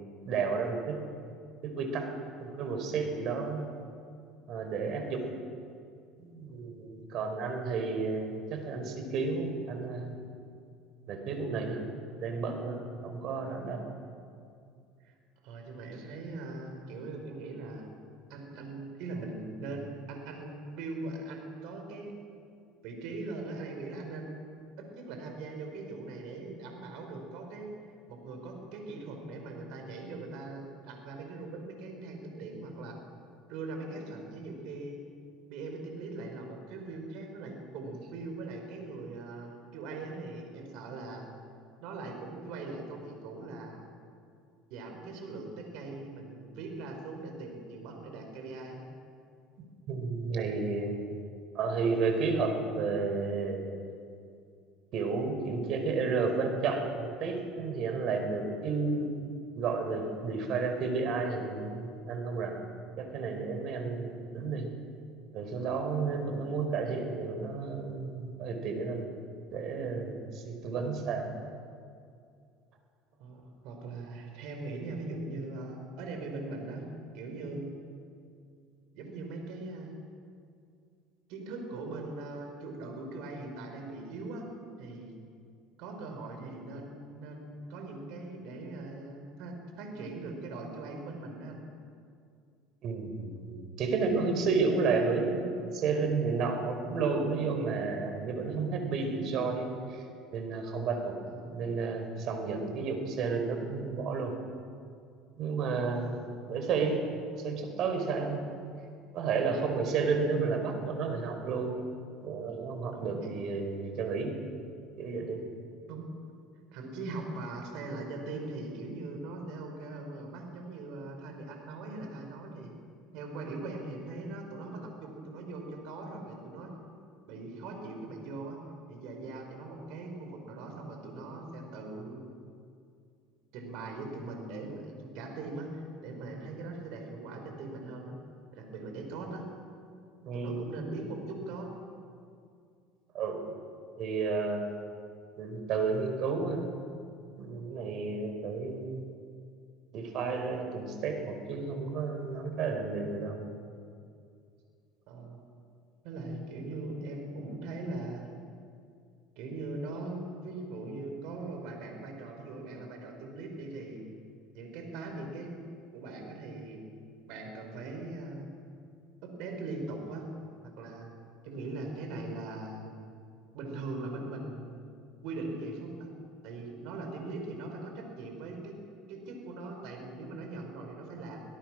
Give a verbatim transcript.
tạo ra một cái cái quy tắc, một cái process gì đó ờ, để áp dụng. Ừm, còn anh thì chắc anh sẽ cứu anh ờ, về phía vụ này nha, đang bận á, không có rảnh đâu. Ờ, nhưng mà em thấy ờ, kiểu em nghĩ là anh anh ý là mình nên anh anh build qua anh có cái vị trí hơn á, anh nghĩ là anh nên ít nhất là tham gia vô cái vụ này để đảm bảo được có cái một người có cái kỹ thuật để mà người ta nhảy vô, người ta đặt ra mấy cái Rubik, mấy cái thang tính điểm, hoặc là đưa ra mấy cái sạch, chứ nhiều khi pê em với team lead lại là một cái view khác, nó lại cùng một view với lại cái người ờ, quy a á, thì em sợ là nó lại cũng quay lại câu chuyện cũ là giảm cái số lượng test case mình viết ra xuống để tìm điểm bug để đạt ca pê i. Ừm, này ờ, thì về kỹ thuật, về kiểu kiểm tra cái error quan trọng của test thì anh làm được, chứ gọi về define ra kê pi ai thì anh không rành. Chắc cái này để mấy anh tính đi, rồi sau đó nếu mà nó muốn cải thiện thì nó có thể tìm đến anh để xin tư vấn sao. Ờ, hoặc là theo em nghĩ nha, ví dụ như ờ, ở đây bên mình á, kiểu như giống như mấy cái ờ, kiến thức của bên ờ, Q- đội của quy a hiện tại đang bị yếu á, thì có cơ hội thì nên nên có những cái để ờ, phát, phát triển được cái đội quy a của bên mình đó anh. Ừ. Thì cái này có khi xê cũng làm rồi chứ, sharing này nọ cũng lôi nó vô mà, nếu mà nó không happy thì join, nên à, không bắt buộc, nên à, xong dần cái vụ sharing nó cũng bỏ luôn. Nhưng mà để xem xem sắp tới thì sao, có thể là không phải sharing nữa mà là bắt bọn nó phải học luôn. Ờ, không học được thì thì cho nghỉ, kiểu vậy đi. Đúng, thậm chí học và share lại cho team thì kiểu như nó sẽ ok hơn là bắt giống như ờ, thay vì anh nói hay là ai nói thì theo quan điểm của em thì em thấy nó tụi nó không có tập trung, tụi nó vô cho có rồi cái tụi nó bị khó chịu khi mà vô á, thì giờ giao cho nó một cái khu vực nào đó xong rồi tụi nó sẽ tự trình bày với tụi mình để mà cả team á, để mà em thấy cái đó sẽ đạt hiệu quả cho team mình hơn á, đặc biệt là cái code á, tụi nó cũng Ừ. nên biết một chút code. Ừ. Thì uh, mình tự nghiên cứu ha. Ừ, cái này phải define ra từng step một chứ không có nói cái là liền được đâu. Ờ, với lại kiểu như em cũng thấy là kiểu như nó ví dụ như có vài bạn vai trò, ví dụ bạn là vai trò team lead đi, thì những cái task, những cái của bạn á thì bạn cần phải ờ, update liên tục á, hoặc là em nghĩ là cái này là bình thường là bên mình quy định như vậy phải không ta, tại vì nó là team lead thì nó phải có trách nhiệm với cái cái chức của nó, tại nếu mà nó nhận rồi thì nó phải làm.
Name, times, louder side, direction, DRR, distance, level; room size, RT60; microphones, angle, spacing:
voice 1, 0.2-1.0 1.6-2.1 2.4-3.7 4.5-5.3 6.2-10.2 11.1-11.8 12.2-13.8 49.9-51.0 51.5-53.6 54.9-59.1 59.5-62.6 63.0-64.7 65.3-69.1 69.5-71.3 92.8-95.5 95.7-100.0 100.3-101.2 101.5-104.3 105.4-107.0 107.4-108.4 109.1-111.8 112.2-114.3 115.0-115.4 140.2-140.7 143.1-143.5 144.0-144.6 145.4-146.7 147.4-149.0 149.9-153.4, right 4 dB, 55° right, 5 dB, 4.6 m, -32 dB
voice 2, 15.4-17.9 18.3-22.1 22.8-27.7 28.1-33.0 33.5-35.0 35.5-41.3 41.8-43.9 44.7-48.8 73.2-76.9 77.1-77.7 78.9-79.9 81.3-84.5 84.8-85.1 85.8-91.6 101.2-101.6 106.2-106.4 112.9-113.3 115.9-116.1 116.7-122.7 123.1-126.7 127.3-128.6 128.9-132.3 133.5-138.2 138.5-139.5 140.3-141.7 155.1-155.4 156.0-158.3 159.3-164.0 164.5-165.6 165.9-166.8 167.3-168.5 169.2-170.3 170.8-171.1 171.4-172.9 173.5-174.8 175.2-176.1 176.4-178.8 179.1-181.4, right 2 dB, 70° right, 3 dB, 5.2 m, -41 dB
25.5 x 17.5 x 6.4 m, 2.3 s
supercardioid pair, 120°, 0 cm